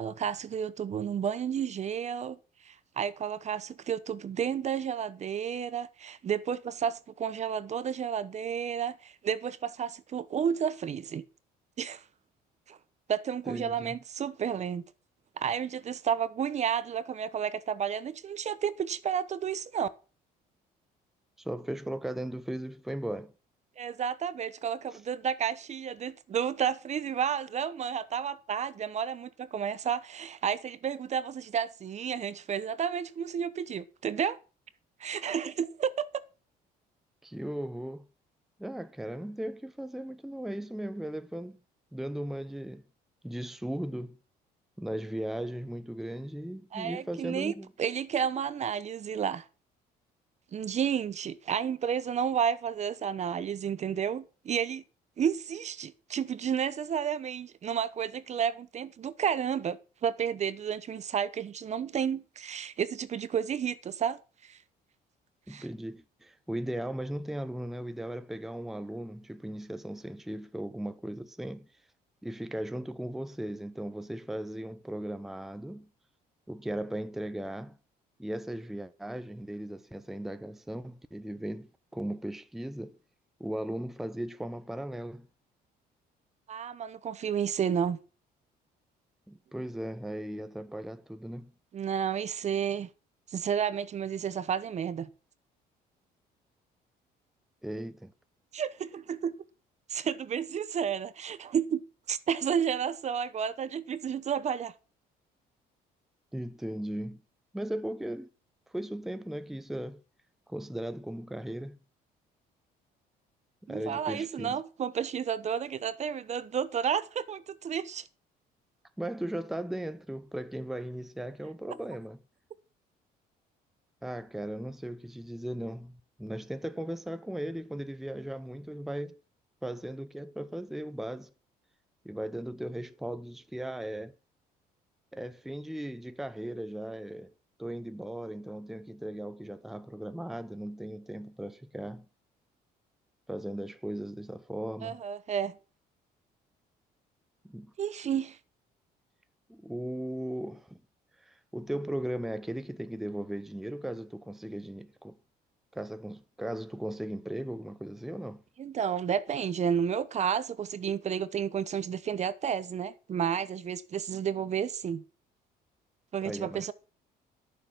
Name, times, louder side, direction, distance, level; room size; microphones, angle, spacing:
voice 1, 0.0-2.4 2.6-11.2 11.8-12.0 12.7-12.8 13.1-14.8 15.4-19.9 23.8-34.4 35.0-36.1 46.7-47.5 47.8-49.4 50.5-54.8 55.2-64.6 65.5-65.7 86.5-88.0 91.7-92.9 93.3-95.1 98.5-99.3 99.9-101.8 102.1-104.7 113.7-118.1 144.8-145.6 147.8-148.4 158.6-165.0 166.1-166.7, right 8 dB, 40° right, 0.9 m, -31 dB
voice 2, 13.5-14.0 21.4-23.3 24.9-25.0 37.2-38.1 38.6-41.6 41.9-42.8 43.2-44.2 44.8-47.7 65.5-71.7 72.2-75.9 76.5-77.8 78.2-83.0 83.4-85.3 89.3-91.5 97.6-98.1 106.3-107.2 107.5-108.3 108.7-110.0 110.5-111.8 113.6-114.6 119.0-122.2 124.0-129.2 129.6-131.3 132.0-134.1 135.1-137.3 137.6-142.1 143.3-145.0 147.4-147.7 149.5-150.8 151.2-155.2 155.7-158.4 166.2-166.7, right 1 dB, ahead, 0.7 m, -37 dB
11.5 x 7.1 x 6.1 m
cardioid pair, 110°, 17 cm